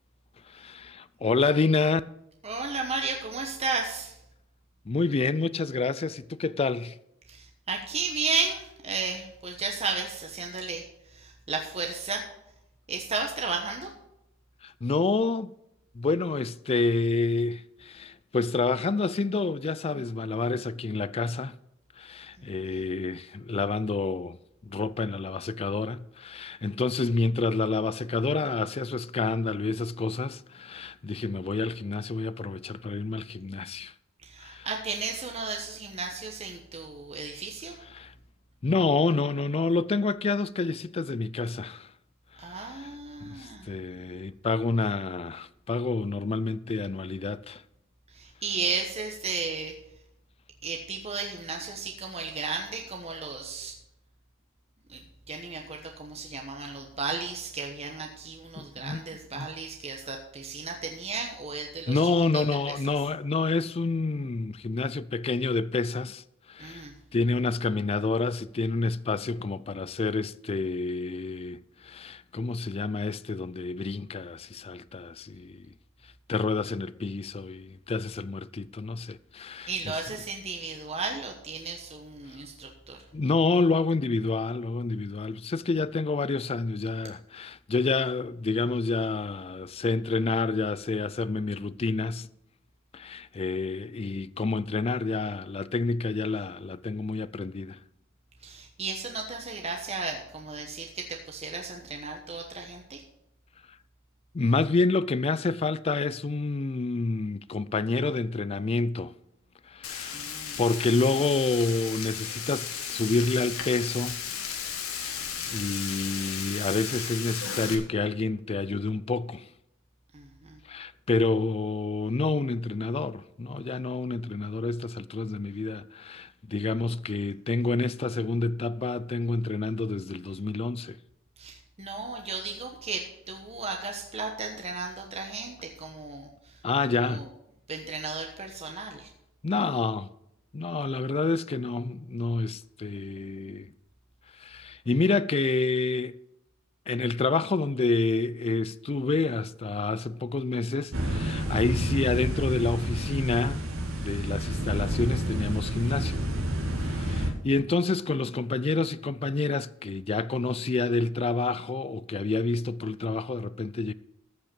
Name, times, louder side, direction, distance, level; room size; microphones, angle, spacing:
voice 1, 0.5-2.0 4.9-7.0 14.6-15.5 16.0-21.6 22.0-24.4 24.6-33.9 34.4-34.7 37.9-38.1 38.6-41.9 42.4-43.0 43.2-47.6 58.6-59.0 59.3-59.5 61.9-66.9 67.1-75.7 76.3-79.9 83.1-92.3 92.9-97.8 104.3-109.1 109.7-110.2 110.6-114.2 114.8-119.5 120.6-131.0 136.6-137.3 139.4-140.1 140.5-143.7 144.3-146.1 146.9-153.6 154.0-156.2 156.8-163.9, left 3 dB, 30° left, 0.3 m, -28 dB
voice 2, 2.4-4.2 7.3-10.8 11.1-12.3 12.9-13.9 22.7-22.9 34.2-37.8 42.4-43.7 48.1-49.7 50.6-53.7 54.9-55.0 55.3-62.0 62.3-62.4 62.8-62.9 66.6-66.9 79.7-83.0 98.4-103.0 110.1-110.6 120.1-120.6 131.4-136.6 137.0-137.3 137.7-139.1 156.7-157.2, right 4 dB, 30° right, 1.1 m, -34 dB
Frying (food), 109.8-117.7, left 7 dB, 85° left, 1.7 m, -35 dB
sound 1, 150.9-157.3, right 1 dB, 75° right, 2.2 m, -29 dB
14.5 x 5.5 x 6.9 m
head